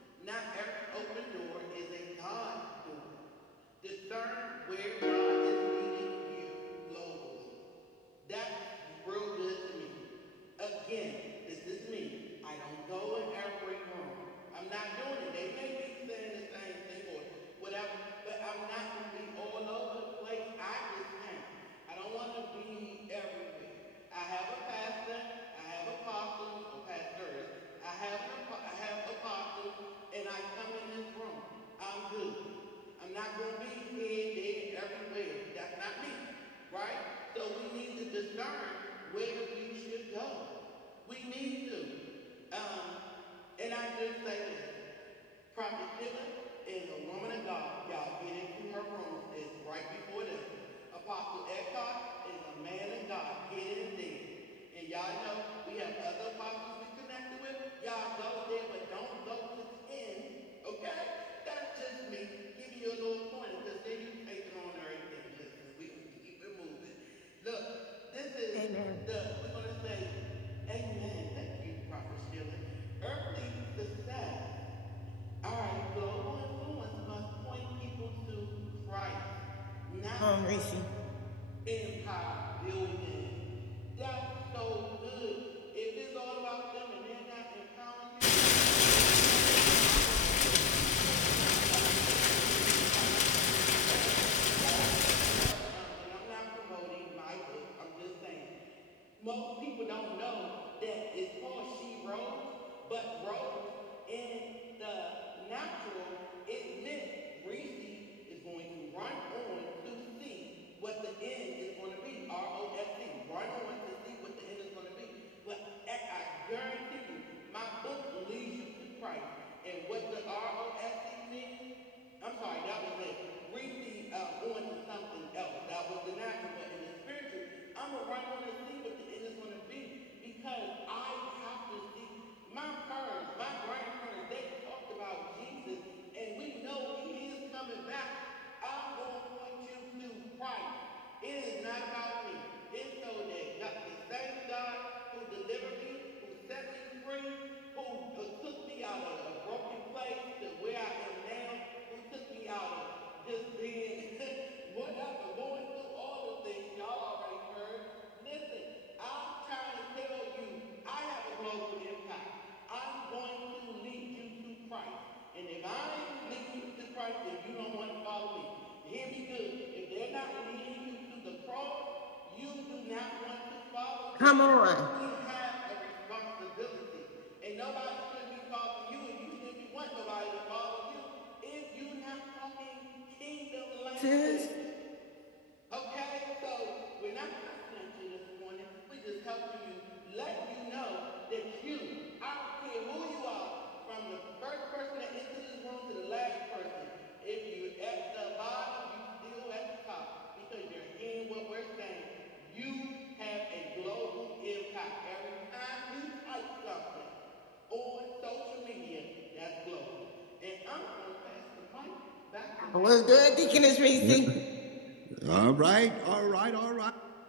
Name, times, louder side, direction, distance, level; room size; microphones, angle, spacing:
voice 1, 0.0-3.2 3.8-7.5 8.2-10.0 10.6-11.2 11.5-14.3 14.5-27.5 27.8-31.4 31.8-32.5 33.0-40.5 41.0-41.9 42.5-43.0 43.6-44.7 45.5-46.3 46.7-60.3 60.6-68.6 69.0-70.1 70.7-74.5 75.4-79.3 79.9-81.1 81.7-83.4 84.0-90.6 91.1-93.2 93.5-98.8 99.2-103.7 104.1-104.5 104.8-110.5 110.8-115.6 115.9-121.6 122.2-135.8 136.1-140.8 141.2-142.5 142.7-151.6 151.9-158.7 159.0-160.6 160.8-171.9 172.2-174.5 174.8-184.7 185.7-191.0 191.3-191.9 192.2-200.1 200.4-207.1 207.7-211.9 212.2-213.3, equal, 5° left, 5.6 m, -43 dB
sound 1, 5.0-7.3, left 1 dB, 25° left, 2.2 m, -35 dB
voice 2, 68.6-69.0 80.2-80.8 174.2-174.9 184.0-184.4 212.6-214.3, left 4 dB, 80° left, 0.7 m, -24 dB
sound 2, 68.7-84.8, left 1 dB, 15° right, 6.5 m, -45 dB
Rain, 88.2-95.5, left 6 dB, 40° left, 0.8 m, -28 dB
voice 3, 215.1-216.9, right 5 dB, 85° right, 0.5 m, -27 dB
28.5 x 19.0 x 6.4 m
head